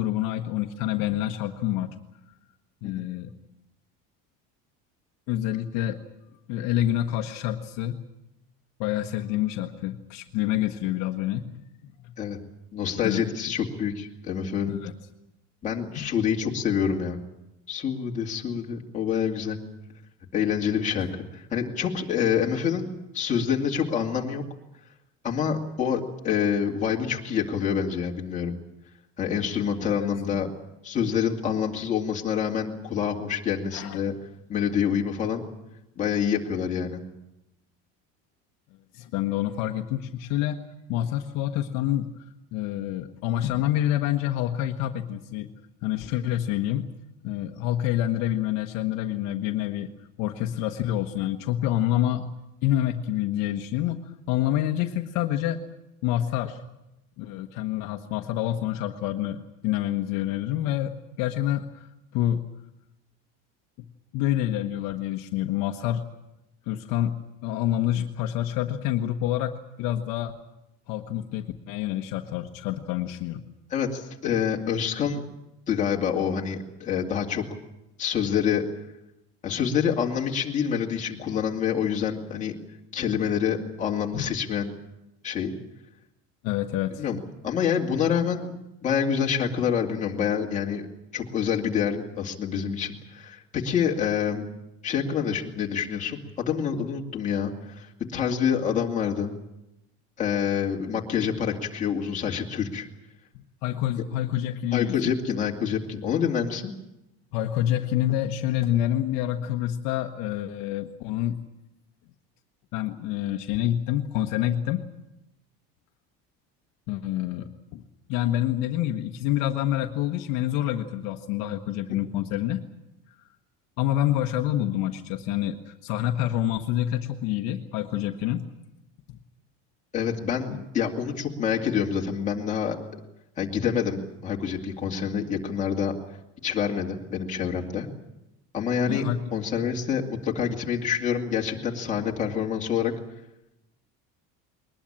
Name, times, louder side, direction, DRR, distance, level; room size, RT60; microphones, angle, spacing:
voice 1, 0.0-1.9 2.8-3.3 5.3-6.0 6.5-8.0 8.8-11.6 12.0-12.1 13.0-13.2 14.7-14.9 16.0-16.1 30.0-30.1 33.7-34.0 38.9-40.6 40.9-42.1 42.5-45.5 45.8-46.9 47.2-49.9 50.2-52.3 52.6-55.6 56.0-56.6 57.2-62.5 64.1-66.1 66.7-70.4 70.9-73.4 84.1-84.3 86.4-87.0 103.3-104.9 107.3-111.4 112.7-114.8 116.9-117.8 118.1-122.6 123.8-128.4 129.1-129.2 130.5-130.6 138.9-139.2, left 12 dB, 55° left, 4 dB, 1.3 m, -27 dB
voice 2, 12.7-14.8 15.6-17.2 17.7-19.6 20.3-21.1 21.3-24.4 25.2-28.6 29.2-30.5 30.8-34.1 34.5-35.4 36.0-37.0 73.7-75.3 75.7-77.4 78.0-78.6 79.4-82.5 82.9-84.7 85.2-85.5 87.0-87.2 87.4-88.5 88.8-90.8 91.1-94.5 94.8-99.3 100.2-102.9 104.7-106.7 129.9-132.8 133.4-136.0 136.4-137.9 138.5-142.9, left 7 dB, 25° left, -1 dB, 2.5 m, -27 dB
21.5 x 20.0 x 8.8 m, 0.91 s
cardioid pair, 175°, 32 cm